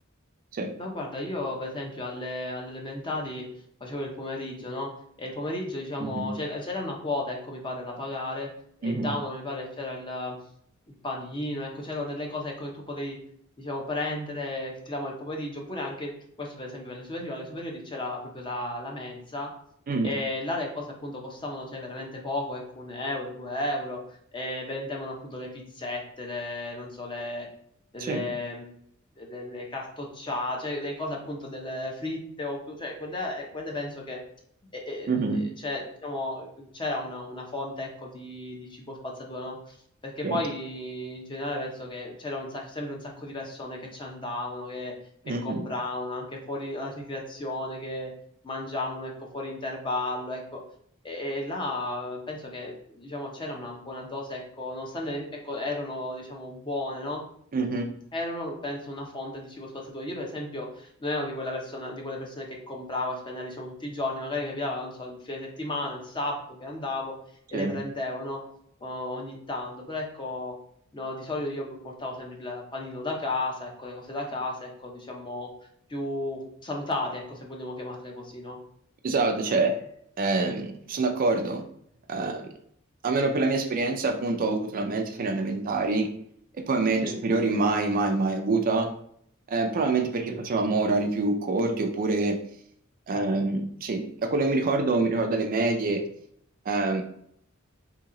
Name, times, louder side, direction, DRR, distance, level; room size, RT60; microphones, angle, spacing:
voice 1, 0.8-3.5 3.8-4.9 5.2-8.5 8.8-10.4 10.9-13.2 13.6-16.1 16.4-19.5 20.0-24.0 24.3-27.5 27.9-28.8 29.2-34.2 34.7-39.6 40.0-44.9 45.4-48.1 48.4-50.6 51.0-57.2 58.1-67.1 67.5-68.4 68.8-70.6 70.9-75.5 75.9-78.6 79.4-79.8 87.0-87.2 90.3-90.4 93.1-93.3, left 2 dB, 25° left, 0 dB, 0.7 m, -34 dB
voice 2, 6.0-6.3 8.8-9.1 19.9-20.1 28.0-28.3 35.1-35.4 40.2-40.4 45.3-45.6 57.5-57.9 67.5-67.8 79.0-79.7 80.2-81.6 82.1-82.5 83.0-86.1 86.6-88.9 89.5-92.4 93.1-96.1 96.7-97.0, right 3 dB, 40° right, 5 dB, 0.4 m, -26 dB
2.9 x 2.8 x 3.7 m, 0.68 s
head